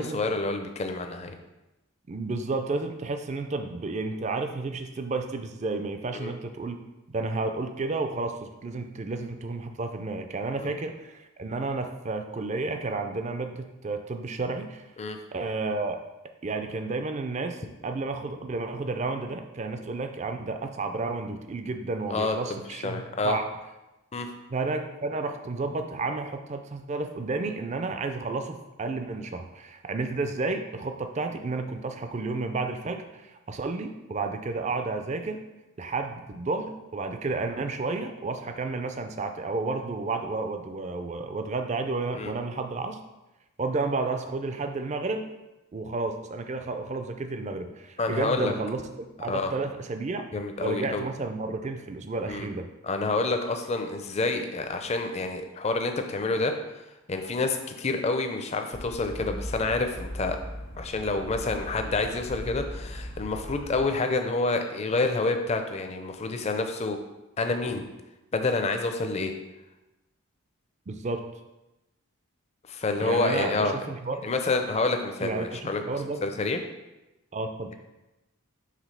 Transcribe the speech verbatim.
الصغيره اللي هو اللي بيتكلم عنها هي. بالظبط، لازم تحس ان انت ب... يعني انت عارف هتمشي ستيب باي ستيب ازاي. ما ينفعش ان انت تقول ده انا هقول كده وخلاص تظبط. لازم ت... لازم تكون محطها في دماغك. يعني انا فاكر ان انا انا في الكليه كان عندنا ماده الطب الشرعي. امم. آه يعني كان دايما الناس قبل ما اخد قبل ما اخد الراوند ده كان الناس تقول لك يا عم ده اصعب راوند وتقيل جدا وما اه الطب بيخلصش الشرعي اه. صعب. امم. فانا انا رحت مظبط عامل احط حاطط هدف قدامي ان انا عايز اخلصه في اقل من شهر. عملت ده ازاي؟ الخطه بتاعتي ان انا كنت اصحى كل يوم من بعد الفجر، اصلي وبعد كده اقعد اذاكر لحد الظهر، وبعد كده انام شويه واصحى اكمل مثلا ساعتين او برضه وأقعد- و- و- و- واتغدى عادي وأنا- وانام امم. لحد العصر، وابدا انام بعد العصر خد لحد المغرب، وخلاص انا كده خ- خلاص ذاكرت المغرب. انا بجد هقول انا لك. خلصت قعدت ثلاث اه اسابيع جامد قوي ورجعت قوي. مثلا مرتين في الاسبوع الاخير ده. امم. انا هقول لك اصلا ازاي، عشان يعني الحوار اللي انت بتعمله ده، يعني في ناس كتير قوي مش عارفه توصل لكده، بس انا عارف انت. عشان لو مثلا حد عايز يوصل لكده، المفروض اول حاجه ان هو يغير الهويه بتاعته. يعني المفروض يسال نفسه انا مين، بدل انا عايز اوصل لايه. بالظبط. فاللي هو يعني يعني انا بشوف اه يعني الحوار مثلا هقول لك مثال، يعني معلش هقول بشوف لك الحوار مثال ده. سريع. اه اتفضل.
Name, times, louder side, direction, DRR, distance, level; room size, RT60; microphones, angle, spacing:
voice 1, 0.0-1.4 6.1-6.3 10.6-10.7 15.0-15.2 22.1-23.4 24.1-24.3 42.1-42.3 48.0-48.5 49.3-49.5 50.3-51.1 52.3-52.5 52.8-56.5 57.1-60.4 60.8-67.0 67.4-67.9 68.3-69.3 72.7-73.8 74.2-75.8 76.2-76.6, left 3 dB, 30° left, 6 dB, 0.5 m, -28 dB
voice 2, 2.1-6.8 7.1-14.9 15.3-16.0 16.4-23.5 24.5-35.4 35.8-43.0 43.6-45.3 45.7-48.8 49.2-50.3 50.6-52.7 70.9-71.3 73.0-74.2 75.2-76.2 77.3-77.7, right 3 dB, 30° right, 6 dB, 0.4 m, -31 dB
sound 1, 58.7-63.8, left 1 dB, 80° left, 1.2 m, -38 dB
5.0 x 3.5 x 5.5 m, 1.0 s
head